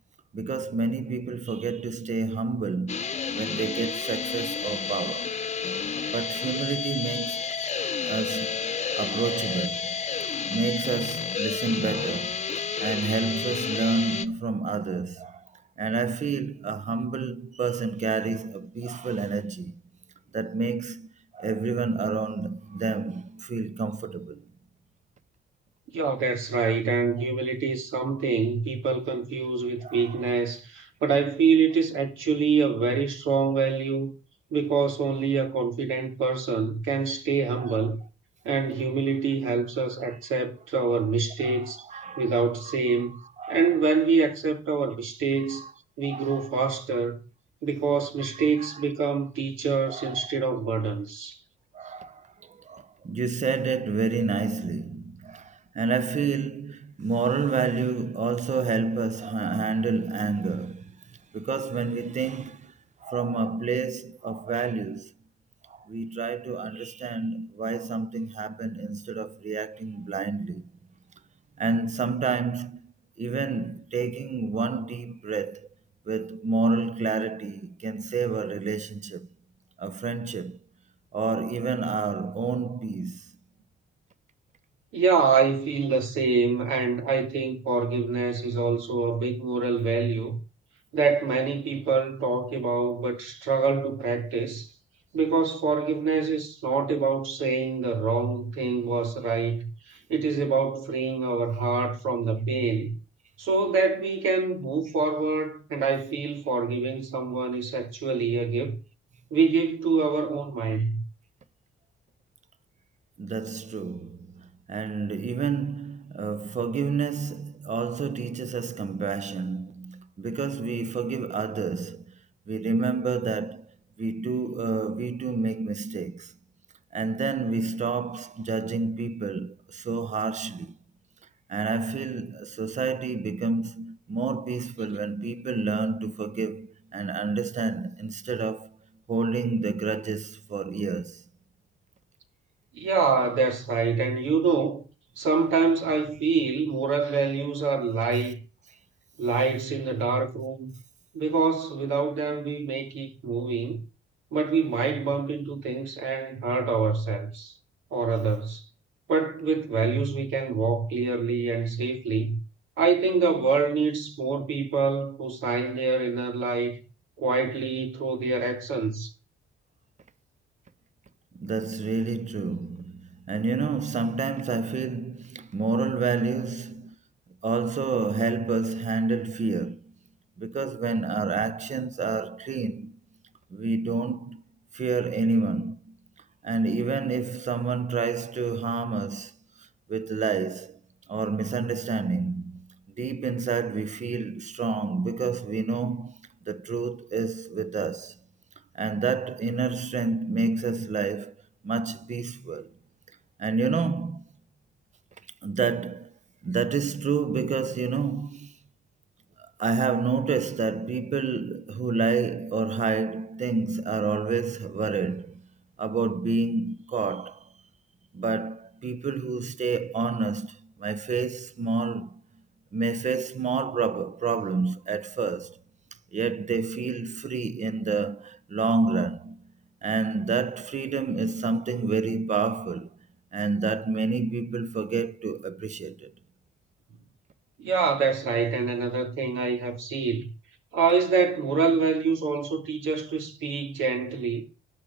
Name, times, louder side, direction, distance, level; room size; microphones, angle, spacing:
voice 1, 0.3-3.1 3.3-5.3 6.1-7.5 8.1-9.9 10.5-12.4 12.8-15.4 15.8-19.7 20.3-21.1 21.3-24.4 29.8-30.0 41.4-42.3 43.4-43.6 45.5-45.7 46.0-46.4 48.4-48.7 49.9-50.3 51.7-52.3 52.6-60.9 61.3-62.7 63.0-65.1 65.7-70.7 71.6-72.9 73.2-75.6 76.1-79.3 79.8-80.6 81.1-83.2 113.2-114.2 114.7-122.0 122.5-123.7 124.0-126.3 126.9-130.7 131.5-138.7 139.1-141.2 171.3-173.0 173.3-176.9 177.4-179.8 180.4-182.9 183.5-184.4 184.7-185.8 186.4-189.3 189.9-190.8 191.1-192.6 193.0-196.2 196.5-198.1 198.7-201.3 201.6-202.7 203.4-204.2 205.4-206.1 206.4-208.5 209.6-215.4 215.8-217.4 218.1-222.1 222.7-225.6 226.1-229.4 229.8-232.9 233.3-236.1, right 4 dB, 35° right, 0.8 m, -29 dB
sound 1, 2.9-14.2, left 6 dB, 35° left, 1.0 m, -31 dB
voice 2, 25.9-34.1 34.5-38.0 38.4-41.8 42.2-43.2 43.5-45.7 46.0-47.2 47.6-51.4 84.9-90.4 90.9-94.7 95.1-102.9 103.4-108.8 109.3-111.0 142.7-144.8 145.2-148.4 149.2-150.7 151.1-153.8 154.3-157.5 157.9-158.6 159.1-162.4 162.8-166.8 167.2-169.1 237.6-240.3 240.7-244.4, right 5 dB, 85° right, 2.7 m, -26 dB
12.0 x 5.1 x 8.7 m
cardioid pair, 90°, 20 cm